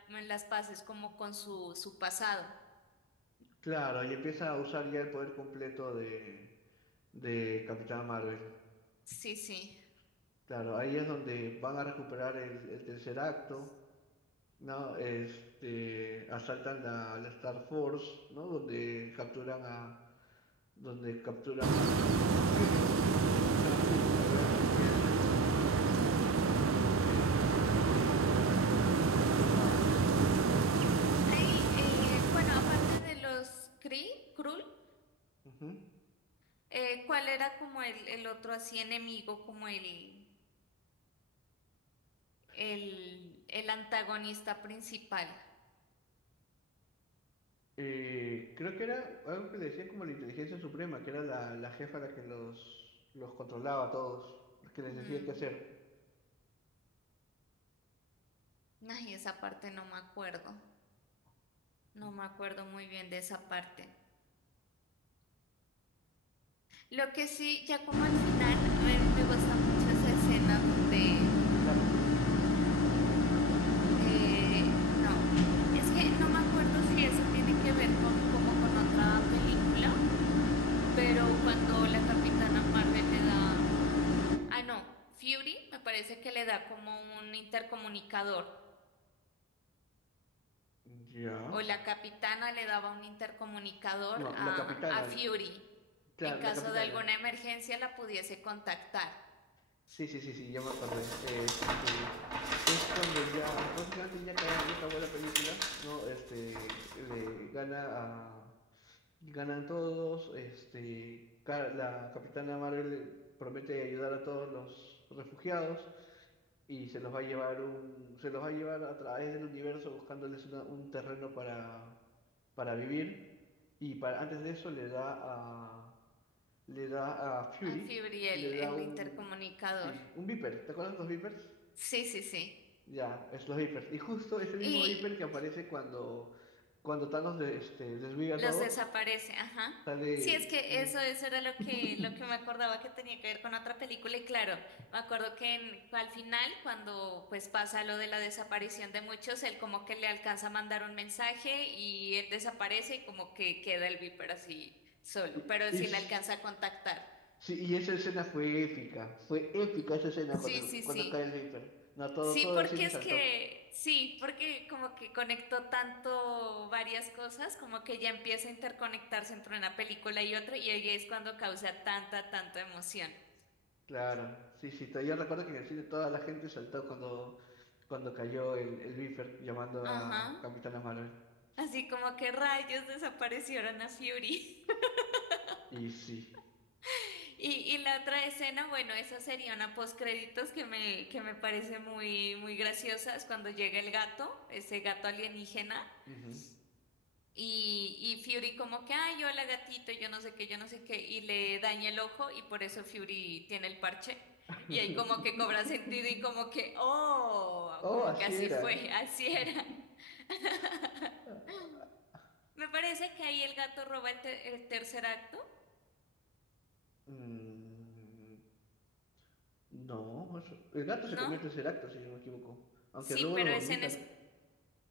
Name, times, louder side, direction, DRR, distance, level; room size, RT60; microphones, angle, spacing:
voice 1, 0.1-2.5 9.1-9.8 24.5-25.1 27.3-28.1 31.3-34.6 36.7-40.3 42.5-45.4 54.9-55.4 58.8-60.6 61.9-63.9 66.7-71.4 74.0-75.2 75.7-80.0 81.0-83.7 84.5-84.9 85.2-88.4 91.5-91.9 92.2-95.6 96.2-99.1 99.9-100.0 127.6-128.9 129.2-130.0 131.8-132.5 134.6-135.0 138.4-139.7 140.2-154.7 155.1-157.0 160.4-161.1 162.3-163.5 163.7-173.1 179.8-180.4 181.6-184.5 184.8-185.6 186.8-196.5 197.4-204.1 204.4-209.6 210.0-211.1 211.5-211.9 212.6-215.4 221.1-221.4 223.1-224.0, left 6 dB, 50° left, 10 dB, 0.7 m, -38 dB
voice 2, 3.6-6.5 7.1-8.5 10.5-13.7 14.6-19.9 20.3-20.4 20.8-25.8 27.0-27.5 27.9-28.5 29.4-30.1 35.4-35.8 42.5-42.6 47.8-54.4 54.6-55.6 62.0-62.1 71.6-71.9 73.8-74.0 90.9-91.6 94.2-95.1 96.2-97.0 99.9-108.5 108.8-111.2 111.5-113.1 113.4-116.3 116.7-121.9 122.6-123.1 123.8-125.9 126.7-127.9 128.3-129.3 129.8-131.5 132.9-138.7 139.9-140.3 140.7-140.9 142.0-142.1 155.3-155.4 155.7-156.1 157.4-161.7 162.0-163.2 173.9-181.1 185.7-186.3 196.1-196.4 204.5-205.4 205.9-206.2 207.8-208.8 210.5-210.6 211.3-211.9 212.1-212.3 217.1-218.4 219.7-222.6 222.9-224.0, left 1 dB, 20° left, 4 dB, 0.8 m, -40 dB
sound 1, 21.6-33.0, right 4 dB, 75° right, 0.6 m, -29 dB
sound 2, 67.9-84.4, left 2 dB, 90° left, 1.0 m, -29 dB
sound 3, 100.6-107.3, right 1 dB, 20° right, 1.8 m, -38 dB
16.0 x 5.8 x 4.6 m, 1.3 s
head